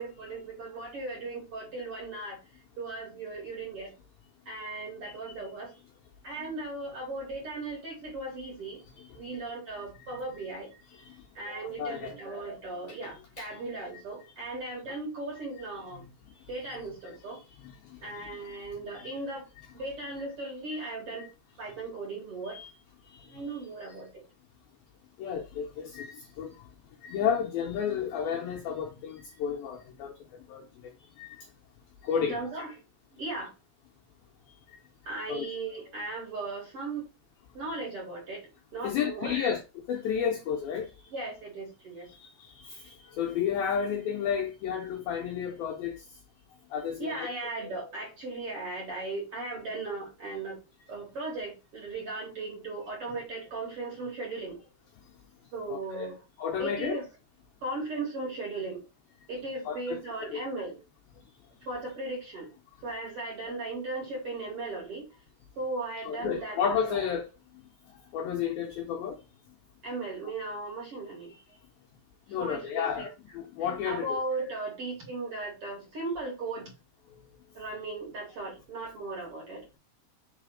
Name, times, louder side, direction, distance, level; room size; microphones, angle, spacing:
voice 1, 0.0-2.4 2.8-3.9 4.5-5.7 6.2-8.8 9.1-10.7 11.3-16.0 16.5-17.4 18.0-19.4 19.7-21.3 21.6-22.6 23.3-24.2 32.2-32.7 33.1-33.5 35.0-37.1 37.5-38.4 38.7-39.5 41.1-42.1 47.0-50.6 50.9-54.6 55.5-56.2 56.6-57.1 57.6-58.8 59.3-60.8 61.6-62.5 62.8-65.1 65.6-66.6 66.9-67.0 69.8-71.4 72.4-73.1 73.8-76.7 77.5-79.6, right 2 dB, 40° right, 2.9 m, -37 dB
voice 2, 11.8-12.1 13.4-13.5 17.6-17.8 18.1-18.6 19.0-19.1 22.4-22.7 23.1-24.0 25.2-26.5 27.0-30.1 30.5-30.6 31.2-31.4 32.0-32.4 35.3-35.5 38.8-39.6 39.9-40.9 42.1-46.0 46.7-47.3 55.7-56.1 56.4-57.0 59.7-60.0 60.3-60.4 66.1-67.3 68.1-69.2 72.3-74.2, left 7 dB, 80° left, 2.2 m, -32 dB
6.0 x 4.2 x 4.9 m
omnidirectional pair, 5.1 m